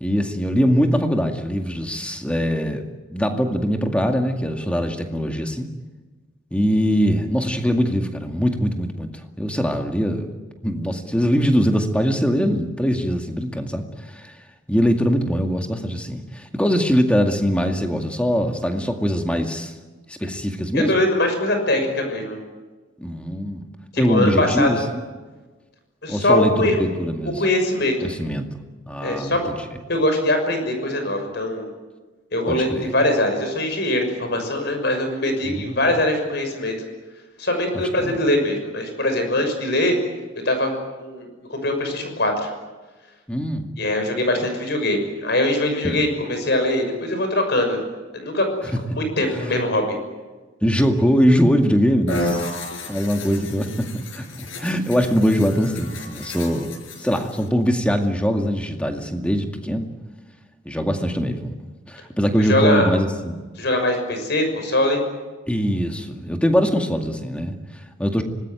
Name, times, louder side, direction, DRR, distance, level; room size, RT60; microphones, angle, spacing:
voice 1, 0.0-2.8 3.1-5.7 6.5-9.1 9.4-10.3 10.6-14.4 14.7-19.7 20.1-20.9 23.0-23.6 24.0-25.0 26.1-27.4 28.0-28.5 28.9-29.5 32.5-32.9 35.5-35.9 37.7-38.2 43.3-43.7 45.8-46.0 48.9-49.0 49.3-49.6 50.6-52.5 52.9-59.9 60.7-61.5 61.9-63.4 65.5-68.2, equal, 5° left, 4 dB, 2.2 m, -22 dB
voice 2, 20.7-22.4 23.9-24.8 26.0-26.8 27.4-28.0 29.0-29.4 29.9-31.7 32.3-36.7 37.4-40.0 40.4-40.7 41.0-42.5 43.8-47.8 48.1-50.0 62.5-62.9 63.6-65.0, left 1 dB, 60° left, 6 dB, 6.2 m, -22 dB
sound 1, 52.1-57.5, left 2 dB, 85° left, 4.9 m, -32 dB
25.5 x 19.5 x 9.2 m, 1.3 s
head